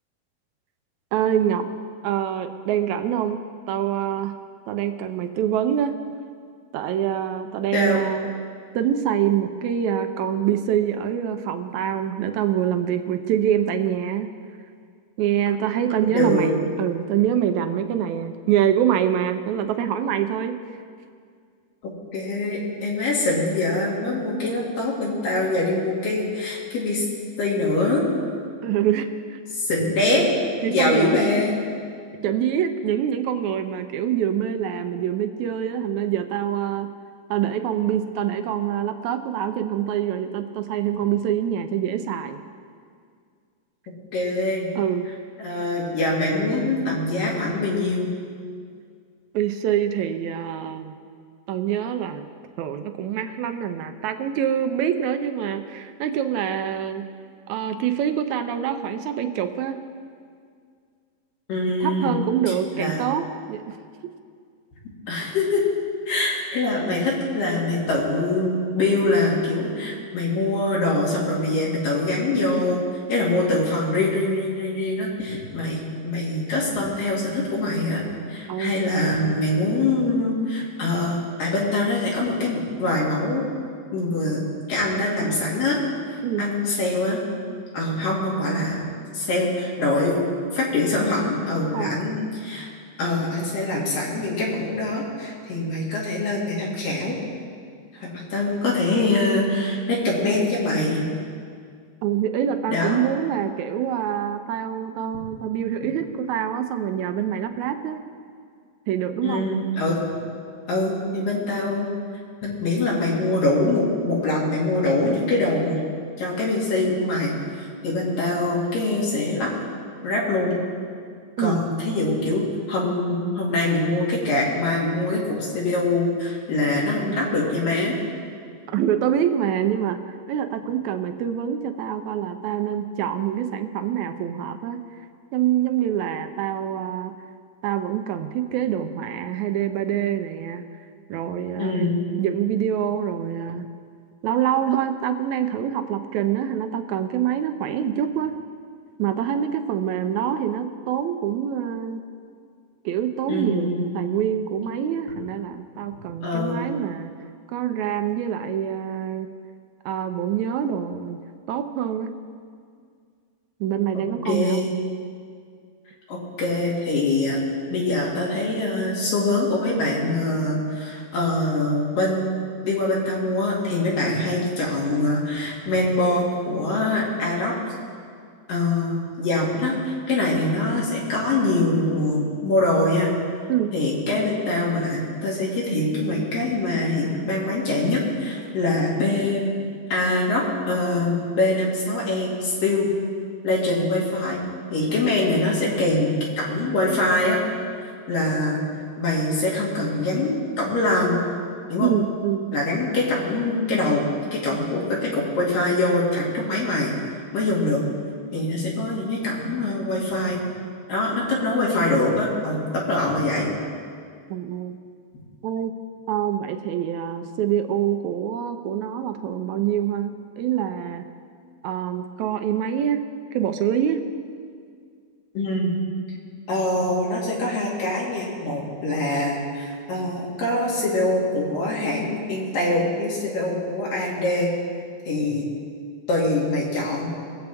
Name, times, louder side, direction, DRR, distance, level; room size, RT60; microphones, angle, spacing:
voice 1, 1.1-1.7 2.0-3.4 3.7-4.3 4.7-5.9 6.7-8.3 8.7-14.3 15.2-20.6 28.6-29.4 30.6-31.2 32.2-36.9 37.3-42.4 44.8-45.1 49.3-51.0 51.5-52.3 52.6-57.0 57.5-59.8 61.8-63.8 78.5-78.8 86.2-86.4 91.7-92.1 102.0-108.0 108.9-109.5 121.4-121.6 128.7-130.0 130.3-134.8 135.3-137.1 137.6-140.6 141.1-141.9 142.2-143.7 144.2-148.4 149.0-152.0 152.9-157.1 157.5-159.3 159.9-161.2 161.5-162.1 163.6-164.7 183.5-183.7 201.8-202.6 214.3-214.8 215.4-215.7 216.1-221.1 221.6-223.0 223.3-224.0, right 10 dB, 75° right, 8 dB, 1.8 m, -25 dB
voice 2, 7.7-8.0 16.1-16.5 22.1-27.0 27.4-28.0 29.5-30.2 30.7-31.6 44.1-44.7 45.4-48.1 61.5-62.2 62.8-63.0 65.1-65.6 66.1-72.8 73.1-78.0 78.3-83.4 83.9-84.4 84.7-85.8 86.4-87.2 87.7-88.9 89.1-90.2 90.5-92.7 93.0-97.2 98.0-101.0 102.7-103.0 109.2-110.0 110.7-111.9 112.4-115.8 116.2-119.5 120.0-120.6 121.4-122.4 122.7-127.9 141.6-142.0 153.3-153.9 156.2-156.6 164.3-164.7 166.1-167.4 167.7-172.4 172.6-177.5 178.5-183.1 183.7-189.5 189.9-192.9 193.4-194.4 194.7-197.4 198.1-198.6 199.0-201.2 201.7-202.0 202.5-204.1 204.3-206.9 207.3-207.9 208.3-210.4 210.9-213.5 225.4-225.7 226.5-234.5 235.1-235.5 236.1-237.1, left 2 dB, 85° left, -4 dB, 3.9 m, -23 dB
23.0 x 7.9 x 3.5 m, 2.2 s
omnidirectional pair, 3.8 m